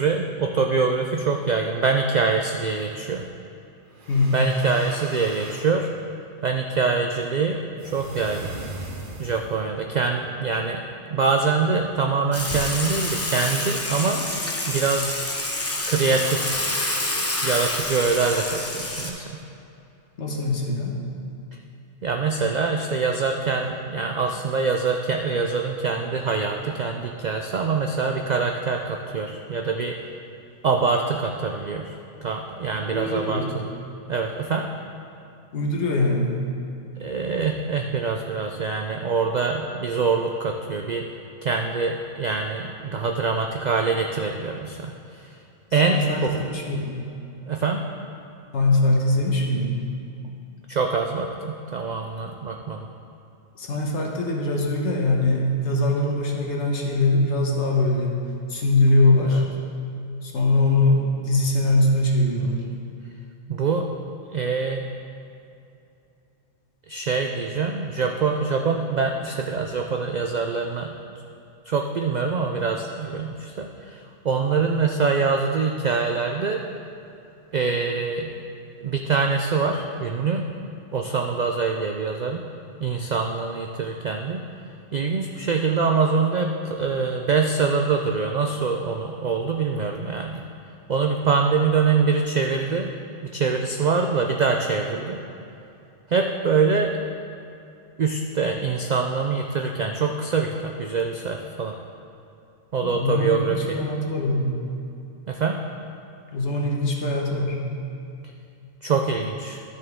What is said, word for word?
Ve otobiyografi çok yaygın. Ben hikayesi diye geçiyor. Ben hikayesi diye geçiyor. Ben hikayeciliği çok yaygın Japonya'da. Kend, yani bazen de tamamen kendim değil de kendi ama biraz kreatif, yaratıcı öğeler de katıyorsun mesela. Nasıl mesela? Ya mesela işte yazarken, yani aslında yazarken, yazarın kendi hayatı, kendi hikayesi ama mesela bir karakter katıyor ya da bir abartı katabiliyor. Tamam, yani biraz abartı. Evet efendim? Uyduruyor yani. Eh, eh biraz biraz yani orada bir zorluk katıyor, bir kendi yani daha dramatik hale getirebiliyor mesela. En çok efendim? Seinfeld izlemiş miydin? Çok az baktım, tamamına bakmadım. Seinfeld'de de biraz öyle yani yazarların başına gelen şeyleri biraz daha böyle sündürüyorlar. Sonra onu dizi senaryosuna çeviriyorlar. Bu ee, şey diyeceğim, Japon, Japon ben işte biraz Japon yazarlarını çok bilmiyorum ama biraz biliyorum işte. Onların mesela yazdığı hikayelerde ee, bir tanesi var ünlü, Osamu Dazai diye bir yazar, insanlığını yitirirken de. İlginç bir şekilde Amazon'da e, bestseller'da duruyor. Nasıl onu oldu bilmiyorum yani. Onu bir pandemi dönemi biri çevirdi. Bir çevirisi vardı da bir daha çevirdi. Hep böyle üstte insanlığını yitirirken çok kısa bir kitap, yüz elli sayfa falan. O da otobiyografi. Efendim? O zaman ilginç bir hayatı var. Çok ilginç.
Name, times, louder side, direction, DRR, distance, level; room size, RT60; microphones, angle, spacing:
voice 1, 0.0-3.2 4.3-5.9 6.4-7.6 7.9-8.5 9.2-10.8 11.1-14.2 14.6-15.1 15.9-16.6 17.4-19.4 22.0-30.0 30.6-33.7 34.1-34.7 37.0-41.1 41.4-45.3 45.7-46.3 47.5-47.9 50.7-52.9 59.2-59.4 62.4-62.5 63.5-63.9 64.3-64.8 66.9-70.9 71.7-76.6 77.5-78.4 78.8-80.5 80.9-82.4 82.8-84.4 84.9-90.4 90.9-92.9 93.2-95.2 96.1-96.9 98.0-101.7 102.7-103.8 105.3-105.6 108.8-109.6, right 4 dB, 75° right, 3 dB, 0.4 m, -24 dB
sound 1, 3.9-5.7 7.8-9.7, right 2 dB, 45° right, 0.8 m, -39 dB
voice 2, 4.1-4.5 20.2-21.0 32.7-33.5 35.5-36.4 45.8-47.0 48.5-49.8 53.6-58.2 58.5-59.5 60.2-62.7 102.8-104.6 106.3-107.6, left 2 dB, 65° left, 0 dB, 1.4 m, -22 dB
Water / Water tap faucet / Sink (filling or washing), 12.3-19.1, left 1 dB, 15° left, 0.5 m, -28 dB
12.5 x 6.6 x 3.5 m, 2.7 s
omnidirectional pair, 1.3 m